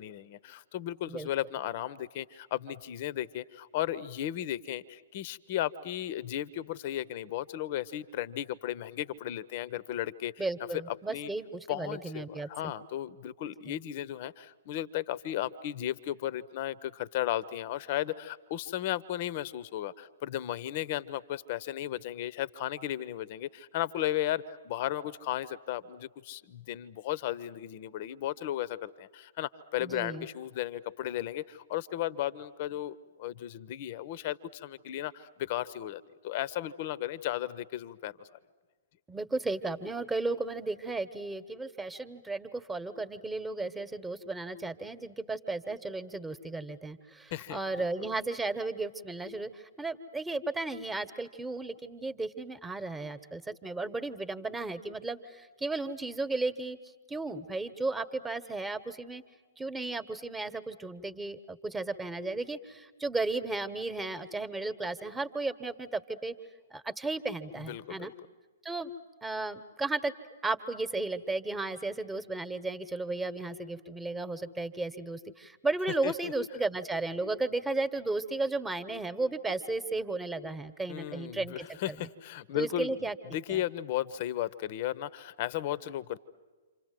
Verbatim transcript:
नहीं नहीं है। तो बिल्कुल सबसे पहले बिल्कुल। अपना आराम देखें, अपनी चीज़ें देखें और ये भी देखें कि श कि आपकी जेब के ऊपर सही है कि नहीं। बहुत से लोग ऐसे ही ट्रेंडी कपड़े, महँगे कपड़े लेते हैं घर पे लड़के या बिल्कुल, फिर बस अपनी यही पूछने वाली पहुँच थी से मैं अभी बाहर आपसे। हाँ, तो बिल्कुल ये चीज़ें जो हैं मुझे लगता है काफ़ी आपकी जेब के ऊपर इतना एक खर्चा डालती हैं और शायद उस समय आपको नहीं महसूस होगा। पर जब महीने के अंत में आपके पास पैसे नहीं बचेंगे, शायद खाने के लिए भी नहीं बचेंगे, है ना? आपको लगेगा यार बाहर मैं कुछ खा नहीं सकता, मुझे कुछ दिन बहुत सादी ज़िंदगी जीनी पड़ेगी। बहुत से लोग ऐसा करते हैं। है ना? पहले ब्रांड के जी, शूज़ ले लेंगे, कपड़े ले लेंगे और उसके बाद बाद में उनका जो अ, जो ज़िंदगी है वो शायद कुछ समय के लिए ना बेकार सी हो जाती है। तो ऐसा बिल्कुल ना करें, चादर देख के ज़रूर पैर पसारें अपने। जी। बिल्कुल सही कहा आपने और कई लोगों को मैंने देखा है कि केवल फैशन ट्रेंड को फ़ॉलो करने के लिए लोग ऐसे-ऐसे दोस्त बनाना चाहते हैं जिनके पास पैसा है, चलो इनसे दोस्ती कर लेते हैं। और यहाँ से शायद हमें गिफ्ट्स मिलना शुरू मतलब देखिए पता नहीं आजकल क्यों लेकिन ये देखने में आ रहा है आजकल सच में और बड़ी विडंबना है कि मतलब केवल उन चीज़ों के लिए कि क्यों भाई जो आपके पास है आप उसी में क्यों नहीं आप उसी में ऐसा कुछ ढूँढते कि अ, कुछ ऐसा पहना जाए। देखिए जो गरीब हैं, अमीर हैं, चाहे मिडल क्लास हैं, हर कोई अपने-अपने तबके पे अ, अच्छा ही पहनता है, बिल्कुल, है ना? बिल्कुल। तो अ, कहाँ तक आपको ये सही लगता है कि हाँ, ऐसे-ऐसे दोस्त बना लिए जाएँ कि चलो भैया अब यहाँ से गिफ्ट मिलेगा, हो सकता है कि ऐसी दोस्ती बड़े-बड़े लोगों से ही दोस्ती करना चाह रहे हैं लोग। अगर देखा जाए तो दोस्ती का जो मायने है, वो भी पैसे से होने लगा है, कहीं न कहीं हुँ, ट्रेंड बिल के चक्कर में। तो इसके बिल्कुल, लिए क्या कहना देखिए ये चाहेंगे? आपने बहुत सही बात करी है और ना ऐसा बहुत से लोग करते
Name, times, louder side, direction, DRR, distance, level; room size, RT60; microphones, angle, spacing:
voice 1, 0.0-10.5 10.9-11.3 11.7-38.3 47.3-47.9 67.5-68.1 76.0-76.3 80.9-82.9 83.3-86.2, left 12 dB, 40° left, 19 dB, 0.9 m, -35 dB
voice 2, 10.4-12.7 13.7-13.8 29.8-30.3 39.1-56.8 57.1-59.2 59.6-66.3 66.7-68.1 68.6-68.9 69.2-70.1 70.4-82.1 82.5-83.2 83.5-83.6, right 2 dB, 10° right, 12 dB, 1.4 m, -34 dB
28.5 x 27.0 x 7.8 m, 1.3 s
figure-of-eight pair, 115°, 0 cm